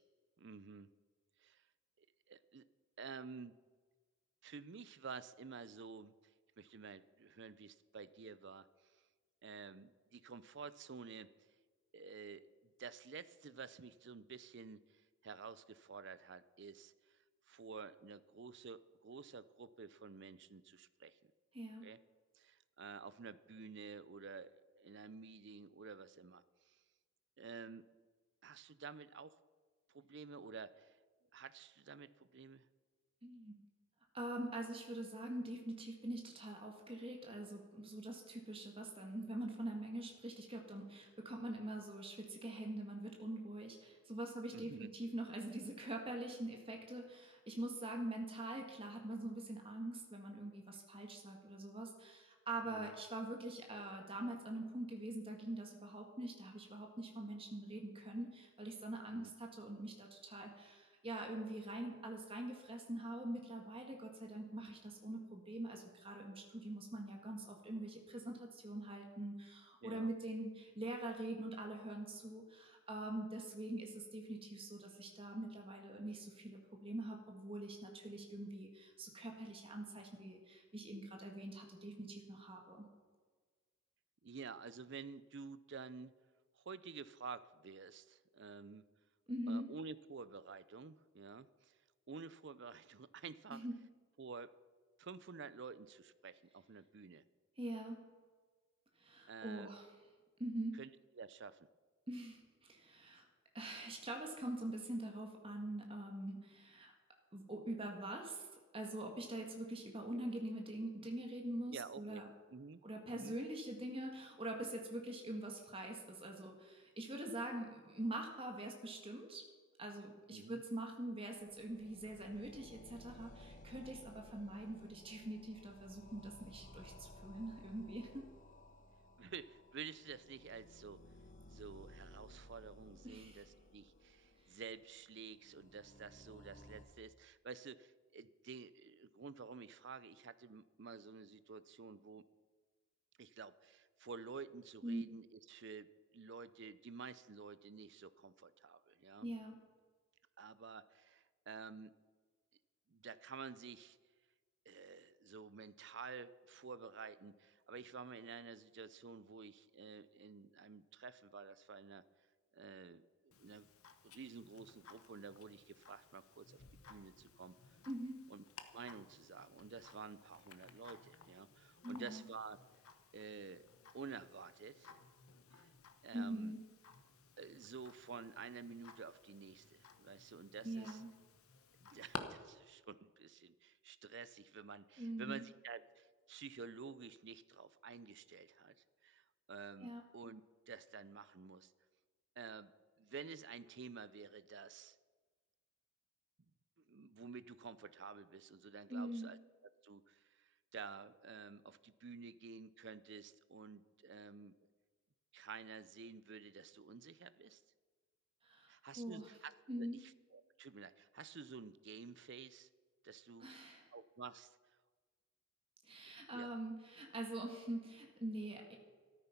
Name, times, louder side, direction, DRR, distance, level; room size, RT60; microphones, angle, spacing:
voice 1, 0.4-0.9 1.4-1.6 2.0-2.6 3.0-3.5 4.4-6.1 6.6-8.7 9.4-11.3 11.9-12.4 12.8-17.2 17.5-21.3 21.8-22.0 22.3-26.8 27.4-27.8 28.4-29.4 29.9-31.0 31.3-32.6 44.5-44.9 52.6-53.0 59.1-59.3 69.8-70.1 84.2-86.1 86.5-88.8 89.5-91.8 92.1-93.6 94.2-94.5 95.0-97.2 99.3-99.7 100.7-101.7 111.7-112.2 112.5-112.8 113.1-113.4 120.3-120.6 129.2-131.0 131.5-142.2 143.2-149.3 150.4-151.9 152.9-154.0 154.7-162.0 162.5-163.7 164.0-166.6 166.9-167.5 168.3-168.4 168.7-172.6 173.1-173.7 173.9-174.9 175.5-175.7 176.0-176.6 177.4-181.0 181.8-188.7 189.0-191.7 192.4-192.7 193.0-195.0 196.9-199.4 199.8-204.6 205.3-207.6 208.7-212.7 213.0-213.5 213.9-214.6 216.1-216.6, right 5 dB, 55° right, 18 dB, 0.5 m, -51 dB
voice 2, 21.5-21.9 33.2-33.6 34.1-82.9 89.3-89.7 93.5-93.8 97.6-98.0 99.0-99.9 100.4-100.8 102.1-103.3 103.5-106.9 107.3-108.5 108.7-112.3 112.8-119.4 119.8-128.3 133.0-133.4 134.4-134.5 144.8-145.0 149.2-149.6 167.9-168.2 171.8-172.2 176.1-176.6 180.6-181.1 185.0-185.4 189.8-190.0 198.9-199.3 208.4-209.3 209.7-210.0 213.4-213.9 215.8-218.7, right 1 dB, 25° right, 2 dB, 1.7 m, -44 dB
sound 1, 121.3-136.8, left 1 dB, 35° left, 1.3 m, -59 dB
Tick-tock, 163.3-182.2, left 5 dB, 80° left, 1.2 m, -57 dB
13.5 x 13.5 x 5.8 m, 1.4 s
head